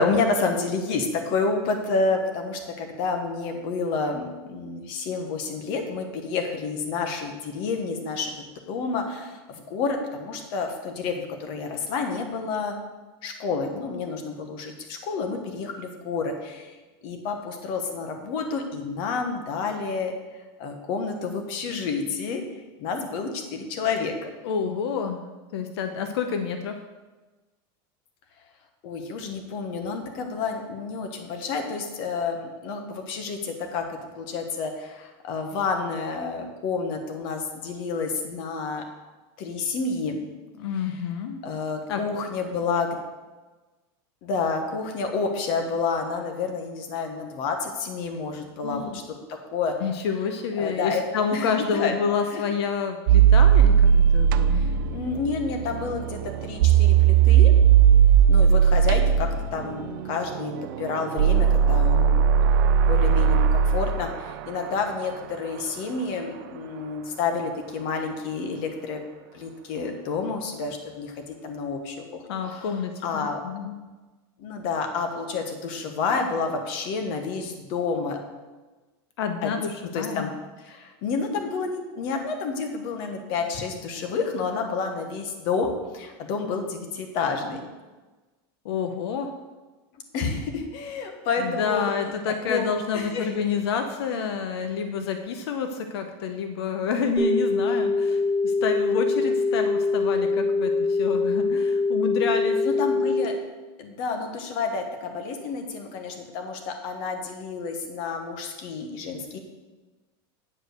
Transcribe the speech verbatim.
У меня на самом деле есть такой опыт, э, потому что когда мне было м, семь-восемь лет, мы переехали из нашей деревни, из нашего дома в город, потому что в той деревне, в которой я росла, не было школы. Ну, мне нужно было уже идти в школу, и мы переехали в город. И папа устроился на работу, и нам дали э, комнату в общежитии. Нас было четыре человека. Ого! То есть, а, а сколько метров? Ой, я уже не помню, но она такая была не очень большая, то есть, э, ну, как бы в общежитии это как, это получается, э, ванная комната у нас делилась на три семьи, Мгм. Э, А, кухня была, да, кухня общая была, она, наверное, я не знаю, на двадцать семей, может, была, вот м, что-то такое. ничего Э, себе! Да, И там у каждого э, была своя плита или как это было? нет, нет, там было где-то три-четыре плиты, ну и вот хозяйка как-то там каждый подбирал время, когда более-менее комфортно. Иногда в некоторые семьи м, ставили такие маленькие электроплитки дома у себя, чтобы не ходить там на общую кухню. А, в комнате, да. А, Мгм. ну да, а получается душевая была вообще на весь дом Одна один, ну, то есть душевая? там, не, ну там было не, не одна, там где-то было, наверное, пять-шесть душевых, но она была на весь дом, а дом был девятиэтажный. Ого! Да, Поэтому это такая такое... должна быть организация, либо записываться как-то, либо, я не знаю, ставить в очередь ставим, вставали, как вы это все умудрялись. Ну, там были, да, ну, душевая, да, это такая болезненная тема, конечно, потому что она делилась на мужские и женские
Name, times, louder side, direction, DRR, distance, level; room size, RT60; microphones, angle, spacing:
voice 1, 0.0-12.7 13.2-16.7 17.0-20.1 20.6-22.4 22.8-24.3 28.8-38.8 39.4-40.2 40.8-40.9 41.4-42.9 44.2-49.0 49.5-49.7 50.6-51.0 51.3-51.9 52.3-52.4 54.5-57.5 58.3-62.3 62.8-69.0 69.3-72.7 73.0-73.4 74.4-78.2 79.4-79.5 79.9-80.3 80.6-87.6 90.1-91.9 92.5-93.3 102.6-103.3 103.8-109.4, left 4 dB, 40° left, 5 dB, 1.1 m, -29 dB
voice 2, 24.4-25.2 25.5-26.8 40.6-41.4 41.9-42.0 48.6-49.0 49.8-54.7 72.3-73.8 79.2-80.3 88.6-89.3 91.4-102.7, left 6 dB, 75° left, 6 dB, 0.8 m, -28 dB
sound 1, 53.1-64.3, right 8 dB, 55° right, 0.4 m, -18 dB
sound 2, 97.2-103.3, left 3 dB, 20° left, 0.9 m, -23 dB
8.6 x 5.0 x 6.5 m, 1.2 s
supercardioid pair, 180°, 14 cm